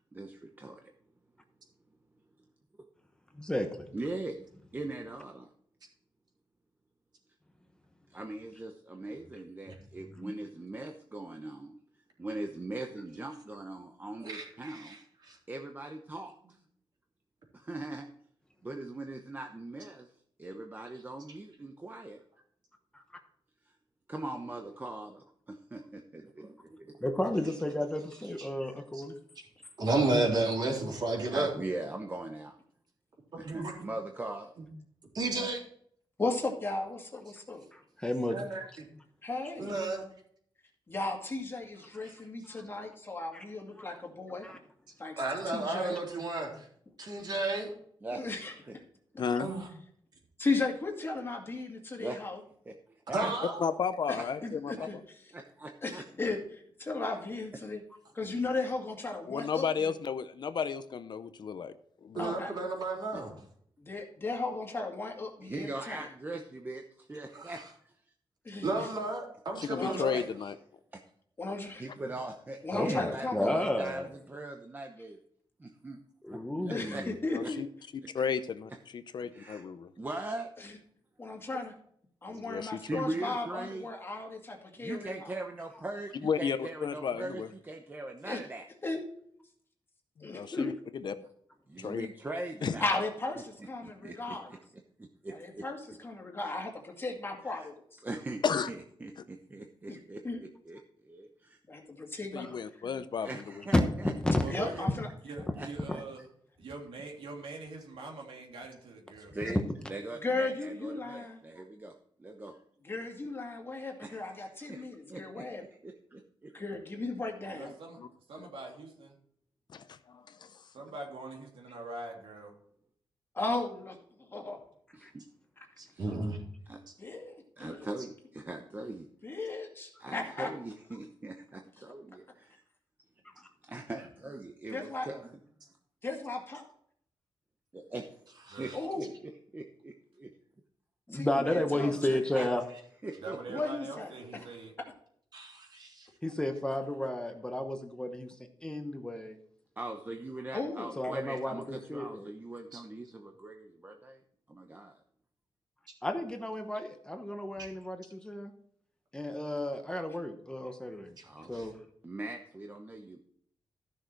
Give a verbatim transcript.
That's retarded. Exactly. Yeah, in that order. I mean, it's just amazing that if when there's mess going on, when there's mess and junk going on on this panel, everybody talks. But it's when it's not mess, everybody's on mute and quiet. Come on, Mother Carter. They probably just ain't got that to say, uh, Uncle Willie. Well, I'm mad that I'm messing before I get up. Yeah, I'm going out. Mother Carter. D J. What's up, y'all? What's up? What's up? Hey, Mother. Hey. Uh, y'all, T J is dressing me tonight, so I will look like a boy. Thanks, I know. T J. I don't know what you want. T J. Huh? T J, quit telling our business to their house. That's my papa. I tell my papa. Tell our business to them. Because you know that hoe gonna try to well, nobody else know what, nobody else gonna know what you look like. No, okay. That's what nobody know. That, that hoe gonna try to wind up me. He gonna outdress you, bitch. No, I'm not. I'm she gonna be trade tonight. When I'm, he put on. When I'm trying to come on. Diamonds and pearls tonight, baby. Ooh. No, she she trade tonight. She trade tonight, Ruru. What? When I'm trying to. I'm wearing yeah, my SpongeBob underwear, all that type of carry. You can't carry no purse. You, you can't carry no purse. You can't carry none of that. No, see, look at that. Trade. Trade. Now, that purse is coming regardless. Now, that purse is coming regardless. I have to protect my products. I have to protect my SpongeBob underwear. Yep, I'm finna. Yeah, yeah, uh, Your man, your man and his mama man got into the girl. See, they go, girl, you, you lying. Here we go. Let's go. Girl, you lying. What happened, girl? I got ten minutes. Girl, what happened? Girl, give me the breakdown. Something, something about Houston. Something about going to Houston in a ride, girl. Oh, no. Mm-hmm. I, I told you. I told you. Bitch. I told you. I told you. I told you. It That's was why. Tough. That's why I pop. Oh. Nah, that ain't what he said, child. That's what everybody else said. He said. He said find the ride, but I wasn't going to Houston anyway. Oh, so you were that? Oh, oh, so I don't know why I'm so you wasn't coming to Houston for Gregory's birthday? Oh my God. I didn't get no invite. I don't go nowhere I ain't invited to, child. And uh, I gotta work uh, on Saturday. Oh, so Max, we don't know you.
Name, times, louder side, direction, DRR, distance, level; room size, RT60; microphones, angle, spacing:
voice 1, 0.1-0.9 3.9-4.4 4.7-5.5 8.1-11.8 12.2-15.0 15.5-16.6 17.5-18.1 18.6-20.1 20.4-22.2 23.6-23.7 24.1-27.0 28.6-28.8 31.3-32.6 33.4-34.5 48.0-48.7 52.0-52.3 52.7-52.8 53.1-53.3 54.2-54.3 54.8-54.9 55.3-56.0 65.4-67.9 70.1-70.2 70.9-71.0 71.8-75.2 75.6-76.0 76.3-77.1 77.4-77.5 78.2-78.3 79.3-79.6 80.0-80.5 82.8-83.9 84.7-88.7 91.1-91.2 91.7-92.8 93.4-93.5 93.8-94.4 95.0-95.7 96.4-96.6 97.4-97.7 98.0-98.4 98.7-101.6 103.2-104.5 105.6-106.0 109.3-109.6 109.9-111.9 112.2-112.6 114.0-116.5 124.9-125.2 125.9-126.1 126.7-126.8 127.6-129.4 130.0-132.6 133.7-135.4 137.7-138.1 138.6-140.3 142.3-142.5 143.0-143.6 149.8-154.2 154.5-155.0 161.2-161.7 162.0-163.2, right 2 dB, 20° right, 3 dB, 0.8 m, -41 dB
voice 2, 3.3-3.9 10.2-10.3 27.0-29.1 37.7-38.5 42.5-42.6 43.3-43.4 43.8-43.9 44.4-44.6 72.7-74.1 76.2-77.1 103.7-103.8 104.2-104.4 109.4-109.6 125.0-125.1 141.1-142.6 146.2-148.3 148.6-149.4 151.0-152.3 156.0-158.5 159.1-161.1 161.5-161.7, left 1 dB, 10° left, 5 dB, 1.1 m, -32 dB
voice 3, 14.2-15.4 28.2-28.5 28.9-29.0 29.4-29.5 29.8-31.5 33.4-33.9 35.1-35.6 38.3-38.9 39.6-40.0 42.0-42.1 45.2-46.7 47.0-47.7 49.4-49.7 53.1-53.6 62.2-63.3 67.3-67.5 68.6-70.2 125.8-126.4 138.5-138.8 145.3-146.1 152.7-152.8 157.6-157.7 161.2-161.3 161.5-161.7, right 2 dB, 50° right, -1 dB, 3.7 m, -33 dB
voice 4, 36.2-37.7 39.2-39.7 40.9-44.5 45.0-45.2 45.5-46.0 48.1-48.5 50.4-52.4 54.1-55.0 55.8-57.8 58.1-59.9 62.2-62.5 63.8-66.0 68.4-68.9 69.7-70.1 71.4-71.8 72.6-73.6 76.7-77.6 80.6-80.7 81.2-81.7 82.2-85.3 88.2-88.4 88.8-89.0 90.2-90.7 92.8-94.5 95.3-98.0 99.9-100.0 100.2-100.4 101.7-102.5 104.5-105.1 110.2-111.4 112.8-115.6 116.5-117.7 123.3-124.6 127.0-127.9 129.2-130.5 134.7-135.1 136.0-136.7 138.7-139.1 141.1-142.2 143.5-144.1 150.5-150.9 160.1-160.2, left 3 dB, 25° left, 1 dB, 2.2 m, -36 dB
voice 5, 49.2-49.5 53.6-54.9 59.3-61.7 62.0-62.2 69.6-70.5 77.3-77.7 78.1-79.9 82.3-82.8 86.2-87.5 90.2-91.1 91.8-92.1 92.6-92.7 98.4-98.7 102.3-103.3 118.0-118.1 119.7-120.6, left 6 dB, 55° left, 11 dB, 0.7 m, -33 dB
voice 6, 104.4-104.9 105.2-106.3 106.6-109.4 117.5-118.0 118.3-119.1 120.7-122.5 138.5-138.7 143.2-144.7, right 3 dB, 90° right, 1 dB, 2.7 m, -43 dB
14.0 x 6.6 x 4.6 m, 0.64 s
wide cardioid pair, 145°, 9 cm